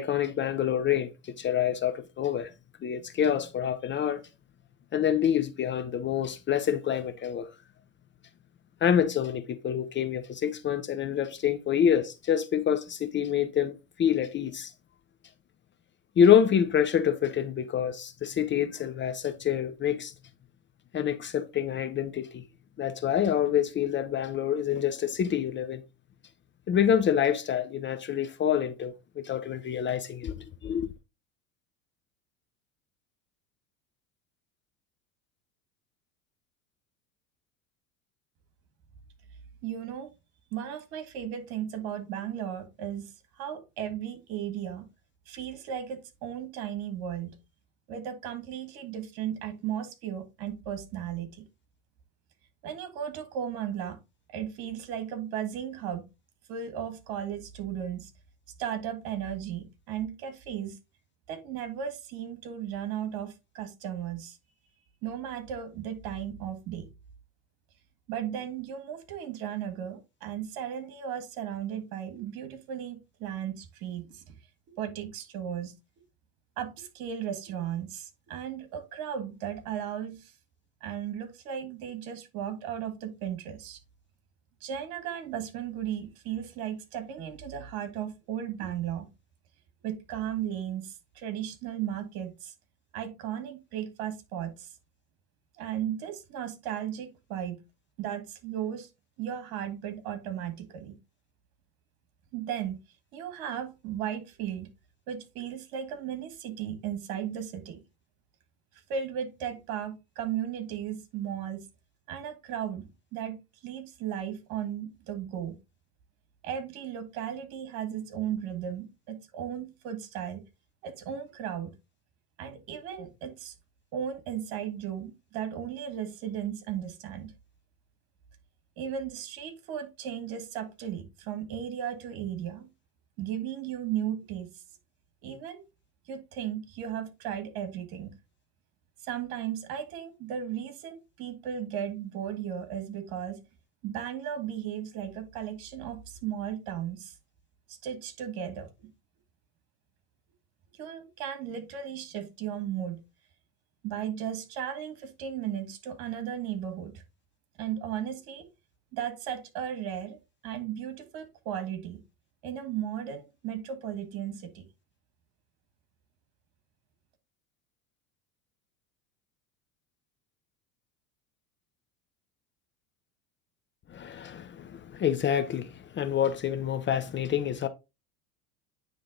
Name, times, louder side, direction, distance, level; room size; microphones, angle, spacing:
voice 1, 0.0-2.5 2.8-4.2 4.9-7.5 8.8-14.7 16.2-20.1 20.9-22.4 22.8-25.8 26.7-30.9 173.9-177.7, left 9 dB, 25° left, 0.7 m, -27 dB
voice 2, 39.6-40.1 40.5-44.9 45.3-47.3 47.9-51.5 52.6-54.0 54.3-56.0 56.5-58.1 58.6-60.8 61.3-64.4 65.0-66.9 68.1-74.4 74.8-75.7 76.6-80.3 80.8-83.8 84.6-89.1 89.8-92.5 92.9-94.7 95.6-97.6 98.0-98.9 99.2-101.0 102.3-102.8 103.1-104.7 105.1-107.8 108.9-111.7 112.1-113.4 113.6-115.6 116.4-120.4 120.8-121.7 122.4-123.5 123.9-127.3 128.8-132.7 133.2-134.6 135.2-135.6 136.1-138.1 139.0-143.4 143.8-147.2 147.7-148.9 150.7-153.0 153.8-157.0 157.6-158.5 158.9-162.0 162.4-164.6, right 9 dB, 55° right, 1.9 m, -35 dB
9.3 x 3.4 x 3.9 m
hypercardioid pair, 80°, 44 cm